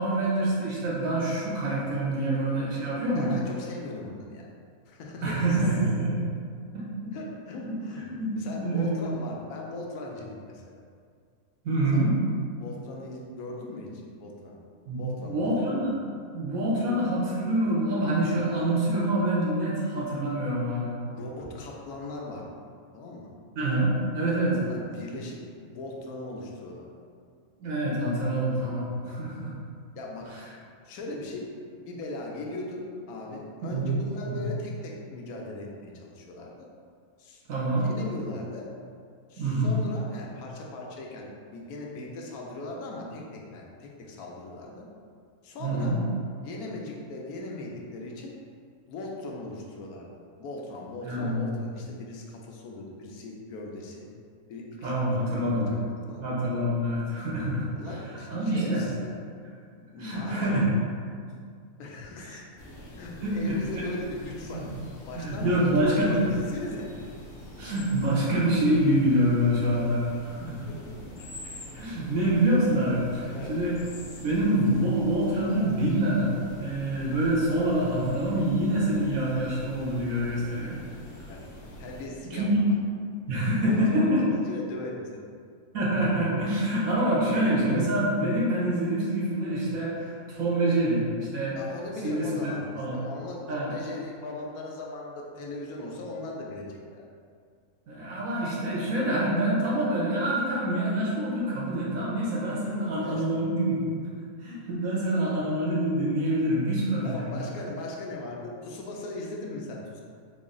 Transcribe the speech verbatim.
Power Rangers'ta, işte, ben şu karakterim diye, böyle, şey yapıyor Ya, ben muydun? çok sevmiyorum onları ya. Mesela Voltron var. Ben Voltron'cıyım mesela. Hı Mesela hı. Voltron'u hiç gördün mü hiç? Voltron. Voltron var. Voltron'u Voltron'u hatırlıyorum ama, hani, şöyle anımsıyorum ama böyle net hatırlamıyorum ben. Robot kaplanlar var. Tamam mı? Hı hı. Evet, evet. Bunlar birleşip Voltron'u oluşturuyorlar. Evet, hatırladım, tamam. Ya bak, şöyle bir şey. Bir bela geliyordu abi. Hı Önce hı. bunlar böyle tek tek mücadele etmeye çalışıyorlardı. S- Tamam. Yenemiyorlardı. Hı hı. Sonra yani parça parçayken bir, gene birlikte saldırıyorlardı ama tek tekler, tek tek saldırıyorlardı. Hı Sonra hı. yenemedikleri, yenemedikleri için Voltron oluşturuyorlardı. Voltron, Voltron, Voltron. Hıı. İşte birisi kafası oluyordu, birisi gövdesi, biri iki Tamam, parça hatırladım. olacaktı falan. Hatırladım, evet. Bunlar ş- Ama, işte şeyimiz maalesef elimizde böyle bir güç var. Baştan Yok, başka durdurmayı bilsenize. başka bir şey biliyorum ben şu anda. Ne biliyor musun abi? Evet. Şimdi benim Vol Voltron'u bilmemem, eee, böyle sonradan hatırlamam yine senin iyi arkadaşlığın olduğunu gösteriyor. Bak, terbiyesizlik Çünkü yapma bak. Voltron'u patlatınca döverim seni. ama bak şöyle bir şey, mesela benim, hani, izlediğim çizgi filmler, işte, Tom ve Jerry, işte, Ha, onu biliyorum, o da var Sivrisinek mesela. falan. Onlar Tom ve Ha. Jerry babaları zamanında televizyon olsa onlar da bileceklerdi. Ama, işte, şöyle, hani, ben tamam böyle, ya abi tamam ya, yaşlı olduğunu kabul et. Tamam, neyse, ben senin an Yaşlı. anılarını din ben senin anılarını din dinleyebilirim. Hiç problem Tamam, değil. başka ne başka ne vardı? Tsubasa'yı izledin mi sen, Tsubasa?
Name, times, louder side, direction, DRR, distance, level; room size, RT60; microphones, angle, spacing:
voice 1, 0.0-3.4 5.2-6.1 6.7-7.1 7.6-9.0 11.6-12.2 14.9-15.9 16.3-20.9 23.5-24.6 27.6-29.5 33.7-33.9 34.2-34.4 37.5-37.9 39.4-39.8 45.6-46.0 51.0-51.5 54.8-55.7 56.2-58.8 60.0-60.7 62.2-62.4 63.2-63.8 64.5-64.6 65.1-66.2 67.6-70.6 71.7-73.8 74.2-80.8 82.3-82.6 83.3-84.2 85.7-91.6 92.0-93.0 93.5-93.7 97.9-104.0 104.4-107.3, right 1 dB, 75° right, -7 dB, 1.4 m, -26 dB
voice 2, 3.1-4.5 4.9-5.6 7.1-8.1 8.3-10.6 11.9-12.1 12.6-14.6 15.0-15.8 21.1-22.4 22.9-23.3 24.5-26.9 29.9-30.3 30.8-36.5 37.2-38.7 39.3-44.9 45.4-46.0 46.4-48.3 48.9-50.0 50.4-54.0 54.5-56.2 57.8-59.1 59.8-60.6 61.8-62.4 63.0-64.7 65.1-66.9 70.1-70.2 70.7-71.1 72.4-72.5 73.3-73.5 81.3-81.4 81.8-82.7 83.6-85.3 91.5-97.0 102.7-103.4 105.2-105.3 107.0-110.0, left 2 dB, 90° left, -1 dB, 1.1 m, -39 dB
sound 1, 62.6-82.1, left 1 dB, 65° left, 1.0 m, -45 dB
3.8 x 2.0 x 3.8 m, 2.2 s
omnidirectional pair, 1.5 m